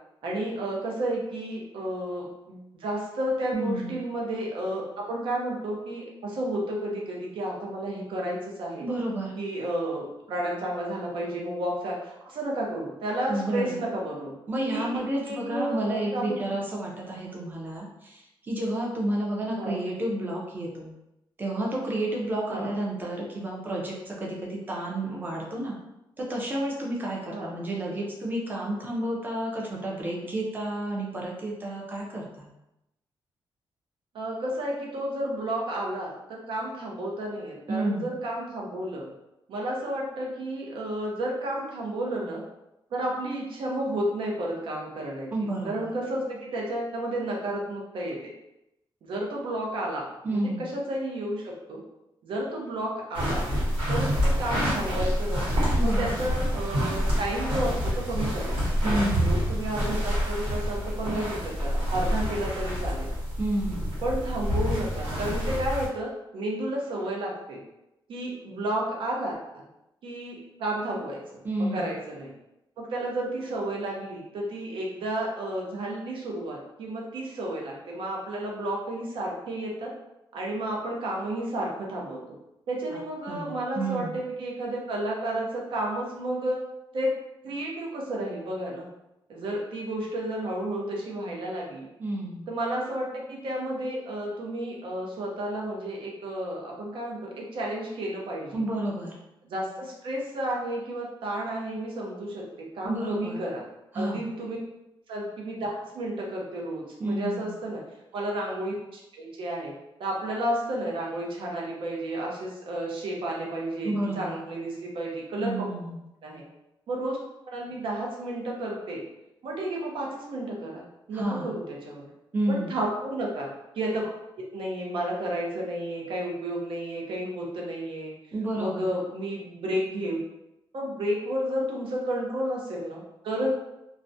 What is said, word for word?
आणि अ, कसं आहे की अ, जास्त त्या हं. गोष्टींमध्ये अ, आपण काय म्हणतो की असं होतं कधी-कधी की आता मला हे करायचंच आहे, बरोबर. की अ, प्राणायाम चांगला झाला पाहिजे, मग वॉकचा असं नका करू. त्याला स्ट्रेस बरं. नका बनवू, मग की ह्यामध्येच एक बघा अ, मला गोष्ट एक आपण विचारावसं वाटत आहे तुम्हाला, की जेव्हा तुम्हाला बघा ना हां. क्रिएटिव्ह ब्लॉक येतो, तेव्हा तो क्रिएटिव्ह ब्लॉक हां. आल्यानंतर किंवा प्रोजेक्टचा कधी-कधी ताण वाढतो ना, तर तशा वेळेस तुम्ही काय करता? हां. म्हणजे लगेच तुम्ही काम थांबवता का छोटा ब्रेक घेता आणि परत येता? काय करता? अ, कसं आहे की तो जर ब्लॉक आला, तर काम थांबवता नाही येत. कारण हं. जर काम थांबवलं, मला असं वाटतं की अ, जर काम थांबवलं ना, तर आपली इच्छा मग होत नाही परत काम करण्याची. कारण बरोबर. कसं असतं की त्याच्यामध्ये नकारात्मकता येते. जर तो ब्लॉक आला, म्हणजे हं. कशाचाही येऊ शकतो. जर तो ब्लॉक आला, तर ते काम थांबवायचं नसतं. मग हं. त्याचं अ, टाईम जो असतो तो कमी करायचा. हं. रोज तुम्ही अर्धा तास करत असाल, तर पंधरा मिनिटं करा. अर्धा केला तरी चालेल. हं. पण थांबवू नका. कारण ते काय होतं, मेंदूला सवय लागते, की ब्लॉक आला, की काम थांबवायचं, मग हं. करायचं नाही. मग त्याला जर ती सवय लागली, तर ती एकदा अ, झाली सुरुवात, की मग तीच सवय लागते. मग आपल्याला ब्लॉकही सारखे येतात आणि मग आपण कामही सारखं थांबवतो. त्याच्याने मग अच्छा. अ, मला असं हं. वाटतं, की एखाद्या कलाकाराचं कामच मग अ, ते क्रिएटिव्ह कसं राहील बघा ना. जर ती गोष्ट जर हळू तशी व्हायला लागली, हं. तर मला असं वाटतं, की त्यामध्ये अ, तुम्ही अ, स्वतःला म्हणजे एक अ, आपण काय म्हणतो, एक चॅलेंज केलं पाहिजे. बरोबर. जास्त स्ट्रेस आहे किंवा ताण आहे मी समजू शकते. काम कमी बरोबर. करा. अगदी हां. तुम्ही असाल, की मी दहाच मिनिटं करते रोज. म्हणजे असं हं. असतं ना, मला रांगोळी शिकायची आहे. तर आपल्याला असतं ना, रांगोळी छान आली पाहिजे, असेच अ, शेप आले पाहिजे, ती बरोबर. चांगली दिसली पाहिजे, कलर हं. कॉम्बिनेशन आहे. मग रोज म्हणाल मी दहाच मिनिटं करते. मग ठीक आहे, मग पाचच मिनिटं करा. नको हां. करू त्याच्यावर. पण हं. थांबवू नका, की आता मला येत नाहीये, मला करायचं नाहीये, काही उपयोग नाहीये, काही होत नाहीये. मग बरोबर. अ, मी ब्रेक घेऊ. मग ब्रेकवर जर तुमचं कंट्रोल असेल ना, तरच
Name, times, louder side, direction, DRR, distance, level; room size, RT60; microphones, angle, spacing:
voice 1, 0.2-8.8 9.4-14.3 14.7-14.9 15.3-16.5 19.6-19.8 22.5-22.7 27.3-27.5 34.1-39.1 39.5-42.4 42.9-45.3 45.6-48.3 49.0-50.0 50.3-51.8 52.2-53.5 53.9-58.8 59.3-63.1 64.0-67.6 68.1-69.6 70.0-71.2 71.6-72.3 72.8-79.9 80.3-82.2 82.7-86.6 86.9-87.1 87.4-88.9 89.3-91.9 92.5-98.6 99.4-102.4 102.7-103.6 103.9-104.6 105.1-107.8 108.1-109.7 110.0-115.6 116.2-116.4 116.9-117.2 117.5-119.0 119.4-122.1 122.5-123.5 123.7-124.1 124.5-128.1 128.5-130.2 130.7-133.5, right 1 dB, 70° right, -2 dB, 0.6 m, -32 dB
voice 2, 3.5-4.0 8.8-9.4 13.3-13.8 14.5-20.9 21.4-25.8 26.2-32.5 37.7-38.1 45.3-45.9 50.2-50.7 55.7-56.3 58.8-59.4 63.4-63.9 71.4-71.9 82.9-83.0 83.3-84.2 92.0-92.4 98.5-99.2 102.8-103.4 103.9-104.3 107.0-107.5 113.8-114.4 115.4-116.0 121.1-121.6 122.3-122.7 128.3-128.9, right 1 dB, 20° right, -3 dB, 0.4 m, -30 dB
sound 1, 53.1-65.9, equal, 90° right, 1.1 m, -27 dB
2.3 x 2.1 x 2.6 m, 0.89 s
wide cardioid pair, 165°, 9 cm